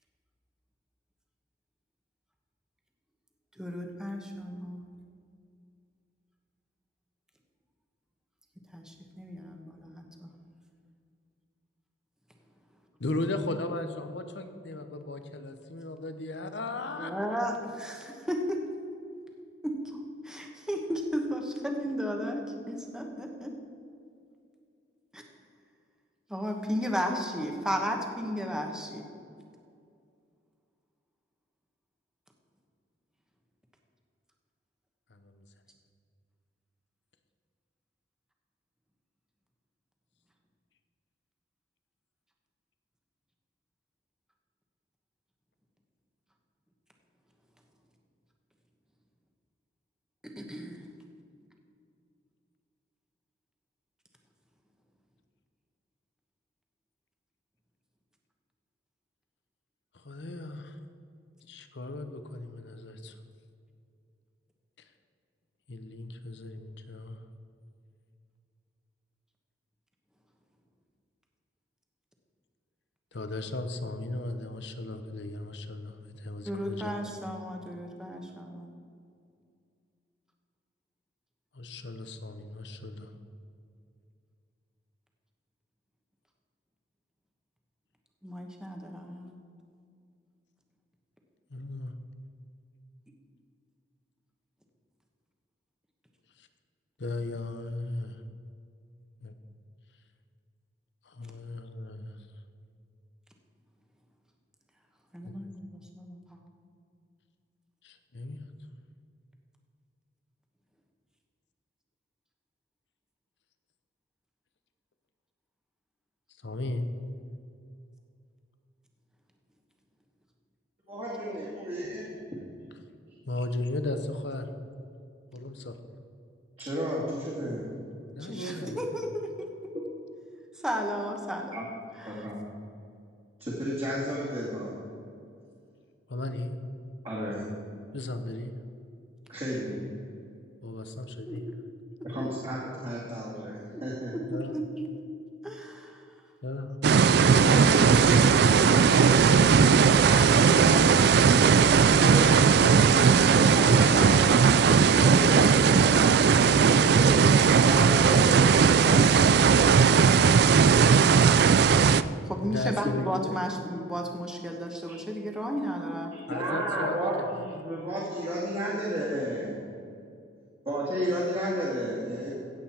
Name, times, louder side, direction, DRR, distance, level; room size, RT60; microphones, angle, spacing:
voice 1, 3.6-4.8 8.7-10.3 17.0-18.6 19.6-23.6 25.1-25.2 26.3-29.1 50.2-50.8 76.4-78.7 88.2-89.3 105.1-106.4 128.2-129.7 130.5-131.6 132.0-132.3 141.3-141.6 143.7-143.8 144.1-144.9 145.4-146.0 162.2-166.1, equal, 5° right, 2 dB, 1.1 m, -34 dB
voice 2, 13.0-17.2 35.1-35.4 59.9-60.8 61.5-63.2 65.7-67.2 73.1-76.9 81.5-83.1 91.5-91.9 96.4-96.5 97.0-98.2 99.2-99.3 101.1-102.1 105.2-105.3 107.8-108.4 116.4-116.9 123.3-124.5 125.3-125.8 128.1-128.9 136.1-136.6 137.9-138.5 140.6-141.4 144.3-144.5 146.4-146.7 162.4-163.4 166.3-167.8, left 2 dB, 70° left, 9 dB, 0.9 m, -36 dB
voice 3, 120.9-122.1 126.6-127.6 129.7-129.8 131.5-131.7 132.1-132.4 133.4-134.7 137.0-137.4 139.3-139.8 142.0-144.2 147.2-149.4 149.9-154.5 154.9-157.2 157.7-159.6 164.9-165.0 166.1-169.6 170.7-172.3, equal, 30° right, -7 dB, 2.2 m, -32 dB
sound 1, 146.8-162.0, right 6 dB, 60° right, 0.4 m, -19 dB
16.0 x 7.9 x 4.4 m, 2.4 s
head